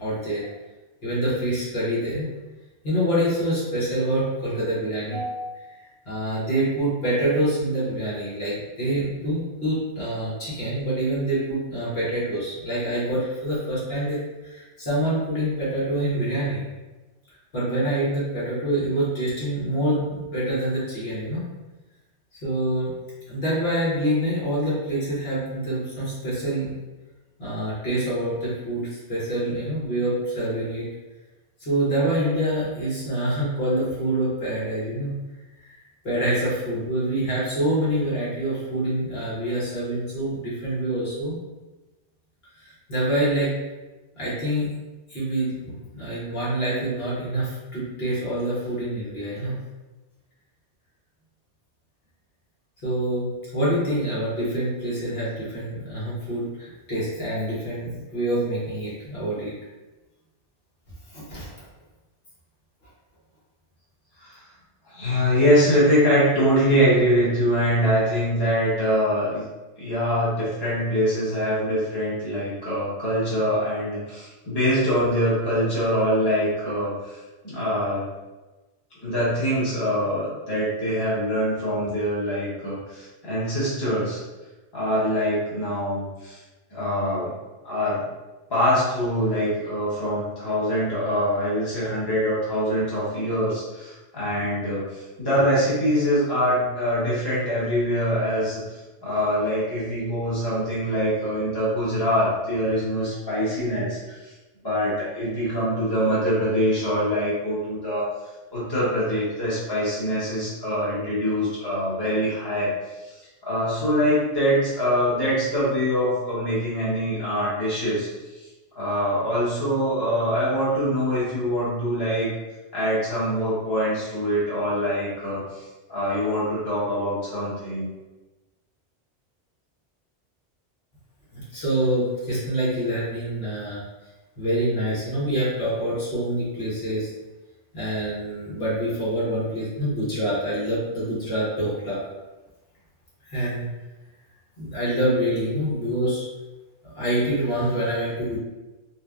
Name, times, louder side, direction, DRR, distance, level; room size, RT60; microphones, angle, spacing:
voice 1, 0.0-0.5 1.0-2.3 2.8-5.8 6.0-14.2 14.4-16.6 17.5-21.4 22.4-22.9 23.3-26.7 27.4-30.9 31.6-35.1 35.6-35.8 36.0-41.4 42.9-43.5 44.2-44.7 45.1-49.6 52.8-59.5 61.1-61.5 131.5-133.8 134.4-137.1 137.7-142.0 143.2-143.7 144.6-146.2 146.9-148.4, right 1 dB, 55° left, -9 dB, 1.6 m, -26 dB
voice 2, 64.9-69.4 69.8-77.2 77.4-78.1 79.0-84.2 84.7-86.4 86.7-87.3 87.6-88.0 88.5-104.3 104.6-108.1 108.5-112.7 113.0-113.1 113.4-118.1 118.7-122.3 122.7-125.6 125.9-127.9, equal, 20° left, -9 dB, 1.3 m, -24 dB
3.9 x 3.3 x 2.5 m, 1.1 s
omnidirectional pair, 1.2 m